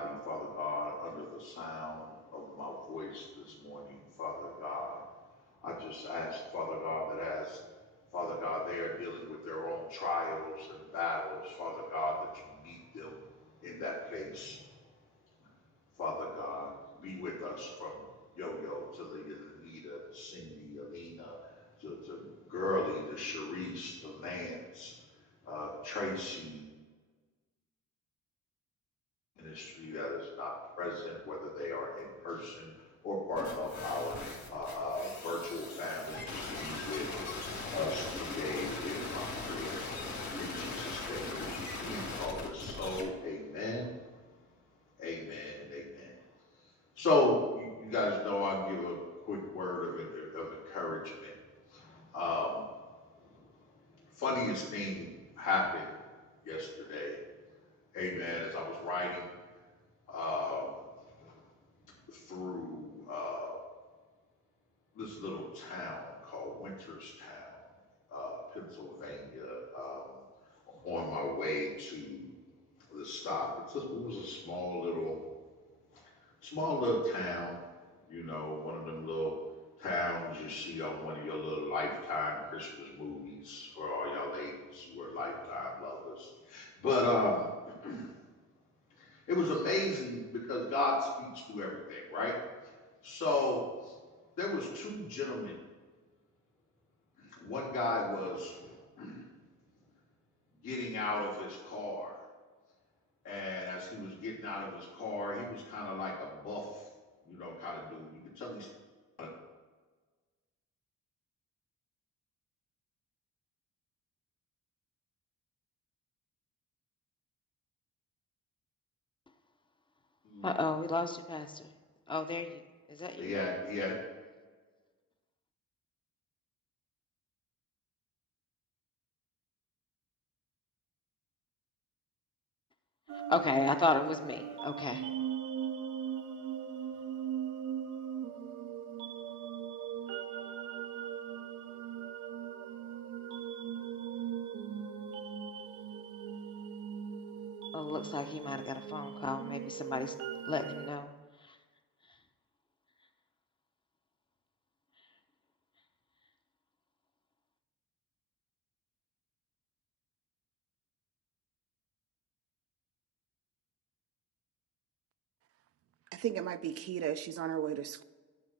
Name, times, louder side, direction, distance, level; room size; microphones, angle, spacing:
voice 1, 0.0-5.0 5.6-7.6 8.1-13.2 13.6-14.7 16.0-16.7 17.0-18.0 18.4-21.5 21.8-24.9 25.4-26.7 29.4-34.2 34.5-37.2 37.7-39.8 40.4-44.0 45.0-46.1 47.0-51.3 51.7-52.7 53.2-53.4 54.1-56.0 56.4-57.2 57.9-59.3 60.1-60.8 61.2-61.3 62.1-63.6 64.9-67.7 68.1-70.1 70.7-72.3 72.9-75.2 75.9-76.0 76.4-77.6 78.1-79.3 79.8-88.1 89.0-92.3 93.0-94.0 94.4-95.6 97.2-99.3 100.6-102.2 103.2-106.8 107.3-108.7 109.2-109.3 120.2-120.5 123.2-123.9, left 2 dB, 85° left, 3.2 m, -36 dB
sound 1, 33.4-43.0, left 3 dB, 60° left, 2.7 m, -40 dB
voice 2, 120.4-121.6 122.1-122.6 122.9-123.4 133.1-135.1 147.7-150.1 150.5-151.1 151.4-151.6, left 2 dB, 15° left, 0.8 m, -34 dB
sound 2, 133.1-150.9, right 9 dB, 85° right, 0.7 m, -40 dB
voice 3, 166.1-168.0, right 10 dB, 50° right, 0.5 m, -35 dB
10.5 x 4.5 x 6.1 m
cardioid pair, 90°, 30 cm